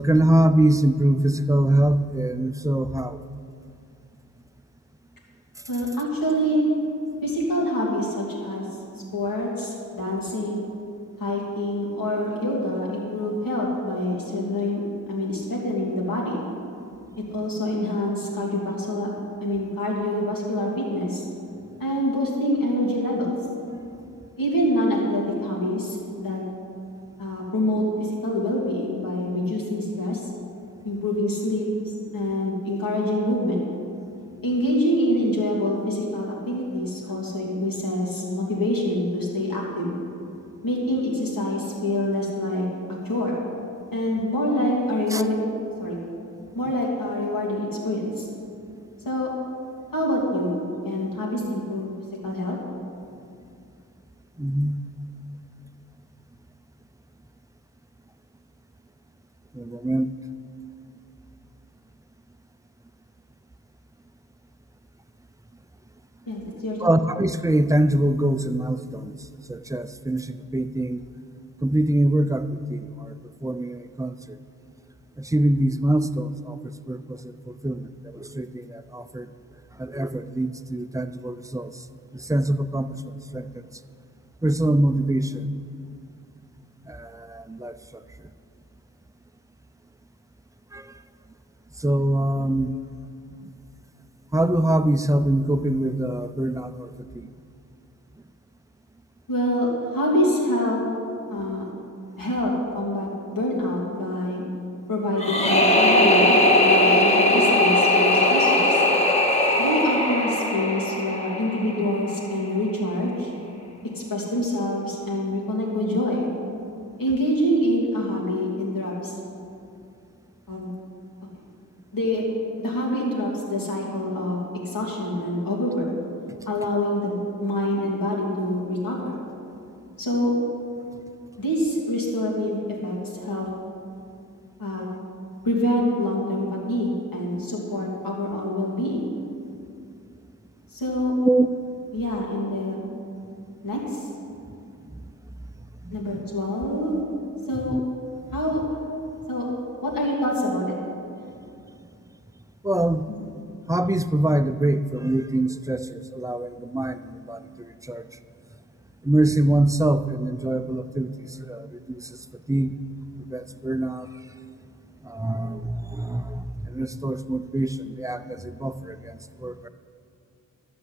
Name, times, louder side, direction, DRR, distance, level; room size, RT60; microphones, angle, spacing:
voice 1, 0.0-3.2 45.1-45.2 54.4-54.8 59.5-60.1 66.8-69.1 69.5-71.0 71.6-73.1 73.4-74.4 75.2-76.6 76.9-79.3 79.8-81.8 82.1-83.0 83.3-83.6 84.4-85.6 86.9-88.0 90.7-90.9 91.8-92.7 94.3-97.3 130.8-130.9 134.8-134.9 141.2-141.5 145.8-146.2 147.7-147.8 152.6-153.1 153.7-158.0 159.0-162.2 162.5-162.8 163.3-164.1 165.0-169.7, right 1 dB, 10° right, 11 dB, 0.4 m, -24 dB
voice 2, 5.7-6.7 7.2-8.6 9.1-10.7 11.2-14.8 15.1-16.4 17.3-19.1 19.4-21.2 21.8-23.3 24.4-26.4 27.2-30.3 30.8-31.7 32.1-33.7 34.4-39.9 40.6-42.6 43.0-43.4 43.9-45.4 45.8-46.0 46.5-48.3 49.0-49.3 49.9-51.9 52.2-52.6 66.3-66.8 99.3-100.8 101.3-101.7 102.2-104.4 104.9-106.3 106.6-108.9 109.6-113.3 113.9-116.3 117.0-119.1 120.5-120.7 121.9-122.2 122.6-124.4 124.6-125.8 126.5-129.2 130.0-130.4 131.4-133.5 134.6-134.9 135.4-139.1 140.7-141.1 141.9-142.8 143.6-144.3 145.9-147.1 147.5-147.8 148.3-148.6 149.3-149.5 149.8-150.7 153.1-153.2, left 1 dB, 80° left, -4 dB, 2.9 m, -26 dB
sound 1, 105.2-112.2, left 1 dB, 20° left, 1.6 m, -19 dB
12.5 x 7.0 x 8.0 m, 2.5 s
wide cardioid pair, 85°, 33 cm